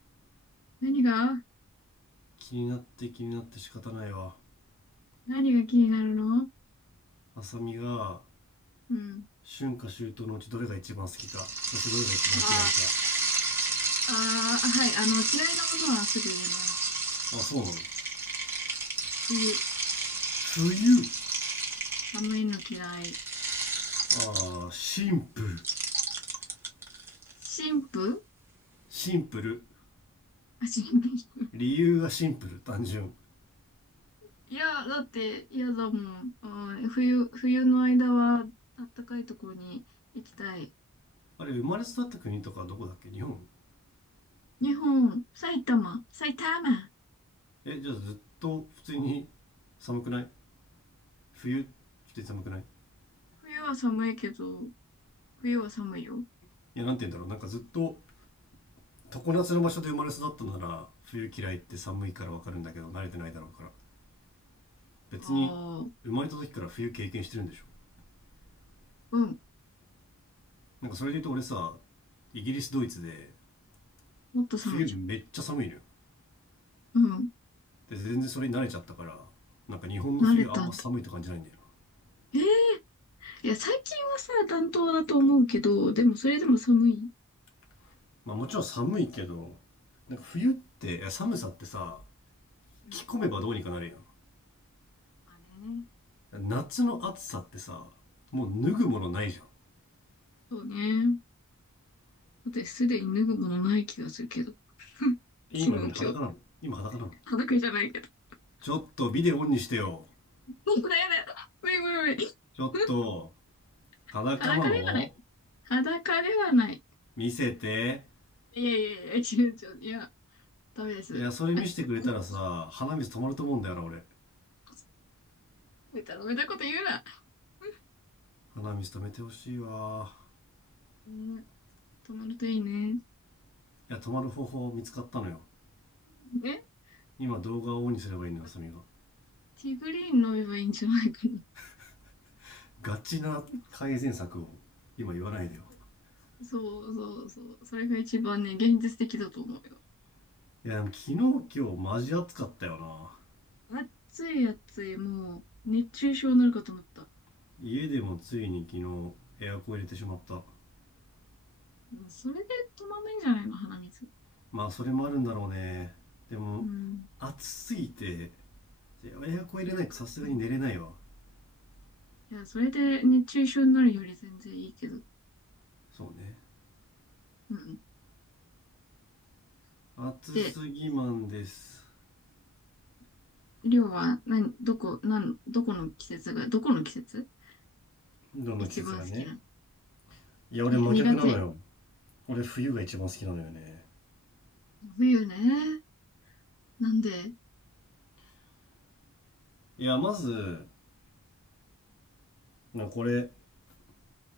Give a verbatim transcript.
何が気になって気になって仕方ないわ。何が気になるの？あさみが、うん、春夏秋冬のうちどれが一番好きか、そしてどれが一番嫌いか。ああ、はい、あの嫌いなものはすぐ言います。あ、そうなの？冬。冬？寒いの嫌い。ああ、シンプル。シンプル？シンプル。あ、シンプル。理由がシンプル、単純。いや、だって嫌だもん。あ、冬、冬の間はあったかいところに行きたい。あれ、生まれ育った国とかどこだっけ？日本？日本、埼玉、埼玉。え、じゃあずっと普通に寒くない？冬来て寒くない？冬は寒いけど、冬は寒いよ。いや、なんて言うんだろう、なんかずっと常夏の場所で生まれ育ったなら冬嫌いって寒いから分かるんだけど、慣れてないだろうから。別に生まれた時から冬経験してるんでしょ？うん。なんかそれで言うと俺さ、イギリスドイツでもっと寒い冬めっちゃ寒いのよ。うん。で全然それに慣れちゃったから、なんか日本の冬あんま寒いって感じないんだよな。ええー、いや最近はさ暖冬だと思うけど、でもそれでも寒い。まあもちろん寒いけど、なんか冬っていや寒さってさ着込めばどうにかなるやん。あれね。夏の暑さってさもう脱ぐものないじゃん。そうね。私すでに脱ぐものない気がするけど。今でも裸なの？今裸なの？裸じゃないけど。ちょっとビデオオンにしてよ。無理無理無理。ちょっと裸なの？裸ではない。裸ではない。見せて。いやいやいや違う違う、いやダメです。いやそれ見せてくれたらさ鼻水止まると思うんだよな俺。めたらめたこと言うな。鼻水止めてほしいわ。うん、止まるといいね。いや止まる方法見つかったのよ。え？今動画をオンにすればいいのよ、あさみが。ティグリーン飲めばいいんじゃないかな。ガチな改善策を今言わないでよ。そうそうそう、それが一番ね現実的だと思うよ。いやでも昨日今日マジ暑かったよな。暑い暑い、もう熱中症になるかと思った。家でもついに昨日エアコン入れてしまった。それで止まんないんじゃないの、鼻水。まあそれもあるんだろうね。でも、うん、暑すぎてエアコン入れないとさすがに寝れないわ。いやそれで熱中症になるより全然いいけど。そうね。うん。暑すぎマンです。りょうは何どこなんどこの季節がどこの季節？どの季節がね。いや俺真逆なのよ。俺冬が一番好きなのよね。冬ね。なんで？いやまずなこれ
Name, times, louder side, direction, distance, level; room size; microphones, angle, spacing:
voice 1, 0.8-1.4 5.3-6.5 8.9-9.2 12.4-12.7 14.1-16.7 19.2-19.6 22.1-23.1 27.4-28.2 30.6-31.5 34.5-38.5 38.8-39.8 40.1-40.7 44.6-46.9 53.4-54.7 55.4-56.2 65.2-65.8 69.1-69.3 74.3-74.8 76.9-77.3 80.2-80.7 82.3-82.8 83.2-87.1 92.9-93.0 95.5-95.8 100.5-101.2 102.5-104.5 104.8-105.2 105.7-106.1 107.3-108.0 110.7-112.3 112.7-112.9 114.4-115.0 115.7-116.8 118.5-120.1 120.8-121.2 125.9-127.2 127.6-127.8 131.1-131.4 132.1-133.0 136.3-136.6 139.6-141.4 143.5-143.6 146.5-149.6 153.7-153.8 154.2-157.0 161.9-163.9 166.6-167.1 169.7-169.8 170.3-170.4 172.3-175.0 177.5-177.8 180.3-180.5 183.6-187.2 188.7-189.4 190.7-191.3 194.8-195.8 196.8-197.3, left 2 dB, 85° left, 0.8 m, -28 dB
voice 2, 2.4-4.4 7.4-8.2 9.4-12.9 17.3-17.9 20.4-21.1 24.1-25.6 28.9-29.6 31.5-33.1 41.4-43.5 47.6-49.3 49.8-50.3 51.3-51.7 52.1-52.7 56.8-58.0 59.1-63.7 65.1-65.6 66.0-67.6 70.8-71.8 72.3-73.3 74.6-75.8 77.9-79.3 79.7-81.6 88.3-89.6 90.1-92.0 92.9-94.0 96.3-97.9 98.3-99.5 105.5-107.2 108.6-110.1 112.6-113.3 114.1-115.1 117.2-118.1 121.1-124.0 128.5-130.2 133.9-135.4 137.2-138.8 141.6-141.9 142.4-144.6 145.0-145.7 150.6-153.2 157.6-160.5 164.5-165.9 166.3-166.7 167.2-168.3 169.0-171.0 175.9-176.4 180.0-181.8 188.3-189.3 190.1-190.2 190.5-191.6 192.3-193.8 199.8-200.7 202.7-203.3, left 2 dB, 65° left, 0.9 m, -33 dB
sound 1, 11.2-24.8 25.6-27.5, right 3 dB, 10° right, 0.8 m, -30 dB
3.4 x 2.1 x 2.8 m
head